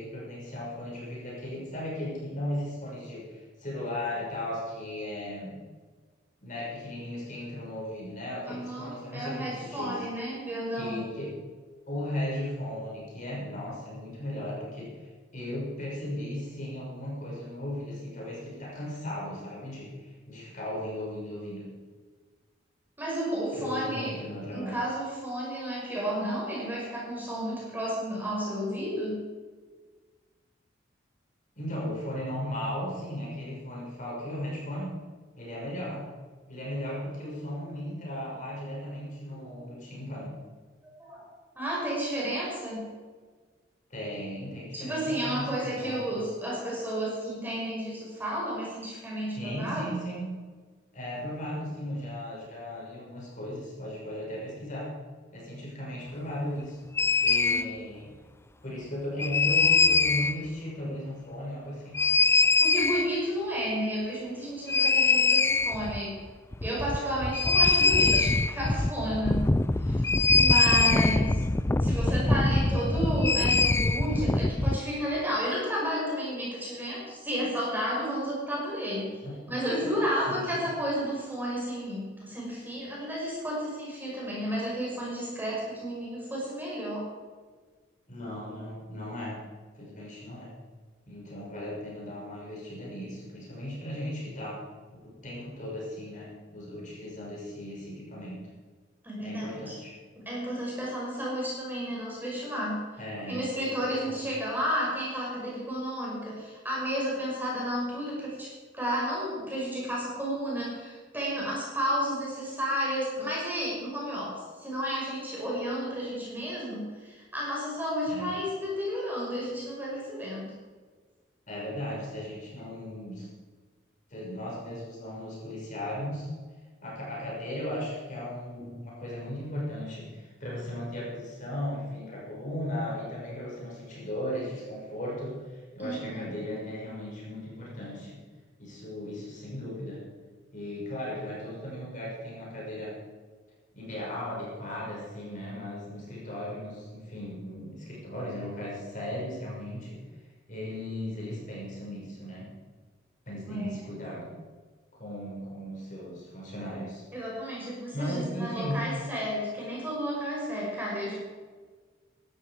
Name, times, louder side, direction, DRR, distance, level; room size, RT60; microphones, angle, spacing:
voice 1, 0.0-5.6 6.4-9.9 10.7-11.3 11.9-21.7 23.6-24.8 31.6-34.9 35.4-36.1 36.5-40.3 43.9-46.0 49.4-50.3 50.9-54.9 55.3-56.8 57.2-58.1 58.6-62.0 67.7-68.0 70.8-71.0 79.2-79.4 80.3-80.6 88.1-89.4 89.8-90.6 91.1-94.6 95.0-98.4 99.2-99.9 103.0-103.5 103.9-104.2 118.1-118.3 121.5-123.3 124.1-126.3 126.8-138.2 138.6-140.0 140.5-143.0 143.7-150.0 150.5-152.5 153.3-154.3 154.9-157.0 157.9-158.8, left 1 dB, 40° left, -4 dB, 6.0 m, -36 dB
voice 2, 8.5-11.0 23.0-24.2 24.5-29.2 39.4-39.8 41.0-41.3 41.6-42.9 44.7-49.9 57.3-57.8 62.4-66.2 66.6-69.5 69.8-70.1 70.3-71.3 71.8-79.2 79.5-87.1 99.0-99.8 100.2-102.8 103.3-120.5 135.8-136.3 153.5-153.8 157.1-161.2, equal, 10° right, -5 dB, 5.8 m, -32 dB
sound 1, 57.0-57.6 59.2-60.4 61.9-63.1 64.7-66.0 66.3-66.4 66.5-74.8, left 3 dB, 15° left, 0.3 m, -23 dB
16.0 x 13.0 x 5.0 m, 1.4 s
head